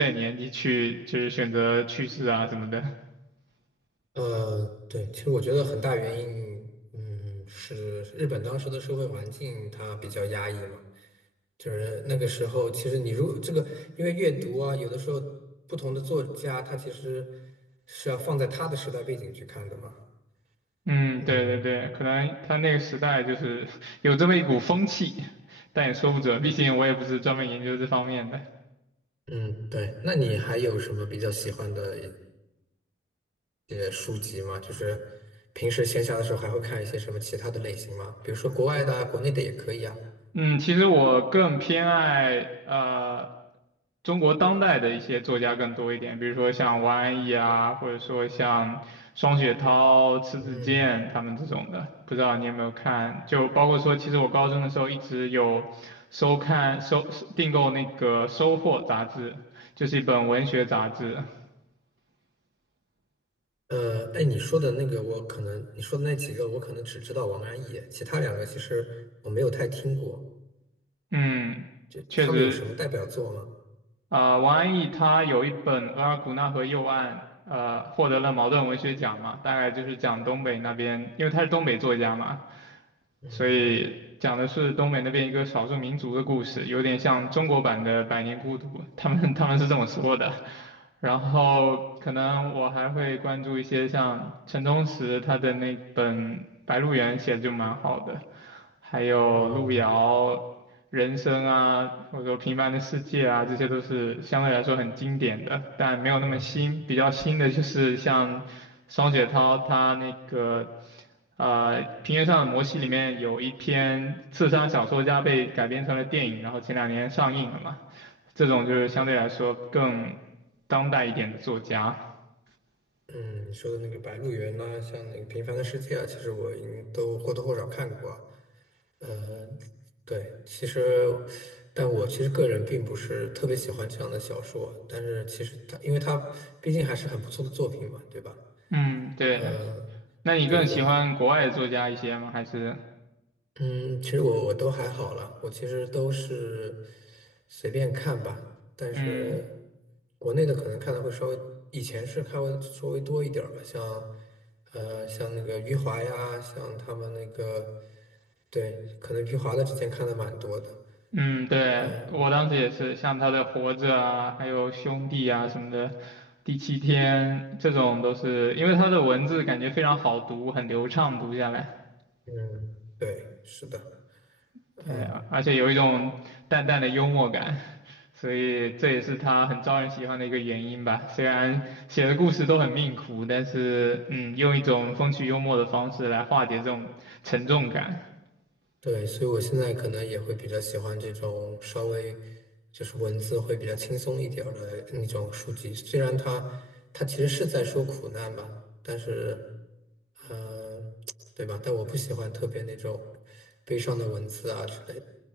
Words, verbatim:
这个年纪去就是选择去世啊什么的。呃，对，其实我觉得很大原因，嗯，是日本当时的社会环境它比较压抑嘛。就是那个时候，其实你如这个，因为阅读啊，有的时候不同的作家，他其实是要放在他的时代背景去看的嘛。嗯，对对对，可能他那个时代就是有这么一股风气，但也说不准，毕竟我也不是专门研究这方面的。嗯，对。那你还有什么比较喜欢的一些书籍吗？就是平时闲暇的时候还会看一些什么其他的类型吗？比如说国外的啊国内的也可以啊。嗯，其实我更偏爱呃中国当代的一些作家更多一点，比如说像王安忆啊，或者说像双雪涛、迟子嗯健他们这种的。不知道你有没有看？就包括说，其实我高中的时候一直有收看、收订购那个《收获》杂志，就是一本文学杂志。呃，哎，你说的那个，我可能你说的那几个，我可能只知道王安忆，其他两个其实我没有太听过。嗯，就他们有什么确实代表作吗？啊、王安忆他有一本《额尔古纳河右岸》，呃，获得了茅盾文学奖嘛，大概就是讲东北那边，因为他是东北作家嘛，所嗯以讲的是东北那边一个少数民族的故事，有点像中国版的《百年孤独》，他们他们是这么说的。然后可能我还会关注一些像陈忠实他的那本《白鹿原》写的就蛮好的，还有路哦遥人生啊，或者说平凡的世界啊，这些都是相对来说很经典的，但没有那么新。比较新的就是像双雪涛他那个呃《平原上的摩西》里面有一篇刺杀小说家被改编成了电影，然后前两年上映了嘛，这种就是相对来说更当代一点的作家。嗯，你说的那个《白鹿原》呐，像那个《平凡的世界》啊，其实我应都或多或少看过啊。呃，对，其实，但我其实个人并不是特别喜欢这样的小说，但是其实它，因为它毕竟还是很不错的作品嘛，对吧？嗯，对。呃，那你更喜对我，欢国外的作家一些吗？还是？嗯，其实我我都还好了，我其实都是随便看吧，但是嗯国内的可能看的会稍微，以前是看的稍微多一点儿吧，像呃像那个余华呀，像他们那个，对，可能余华的之前看的蛮多的。嗯，对，我当时也是，像他的《活着》啊，还有《兄弟》啊什么的，《第七天》这种都是，因为他的文字感觉非常好读，很流畅，读下来。嗯，对，是的。对，嗯而且有一种淡淡的幽默感，所以这也是他很招人喜欢的一个原因吧。虽然写的故事都很命苦，但是嗯，用一种风趣幽默的方式来化解这种沉重感。对，所以我现在可能也会比较喜欢这种稍微就是文字会比较轻松一点儿的那种书籍。虽然它它其实是在说苦难吧，但是呃，对吧？但我不喜欢特别那种悲伤的文字啊之类的。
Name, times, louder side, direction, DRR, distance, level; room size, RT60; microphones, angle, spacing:
voice 1, 0.0-2.9 20.9-28.4 40.3-43.3 44.0-61.3 71.1-71.6 72.1-72.6 74.1-77.2 77.5-82.8 83.3-83.9 84.2-100.4 100.9-111.0 111.4-120.1 120.7-122.0 138.7-139.5 140.2-142.8 148.9-149.4 161.1-171.7 174.8-188.0, right 2 dB, 65° right, 3 dB, 1.1 m, -25 dB
voice 2, 4.1-6.7 6.9-11.1 11.6-15.3 15.7-17.3 17.9-20.0 21.1-21.6 29.3-32.1 33.7-35.0 35.5-40.0 50.4-50.8 63.7-70.2 71.9-73.5 83.2-83.5 99.3-99.9 106.2-106.4 123.1-128.2 129.0-129.6 130.1-138.4 139.3-139.9 140.5-140.8 143.6-148.4 148.8-149.5 150.2-151.4 151.7-154.1 154.7-157.7 158.5-160.7 161.8-162.1 172.3-172.7 173.0-173.9 174.8-175.1 188.8-192.4 192.7-198.5 198.8-199.4 200.2-200.9 201.4-205.0, equal, 45° right, 3 dB, 3.3 m, -30 dB
29.0 x 22.5 x 5.0 m, 0.89 s
head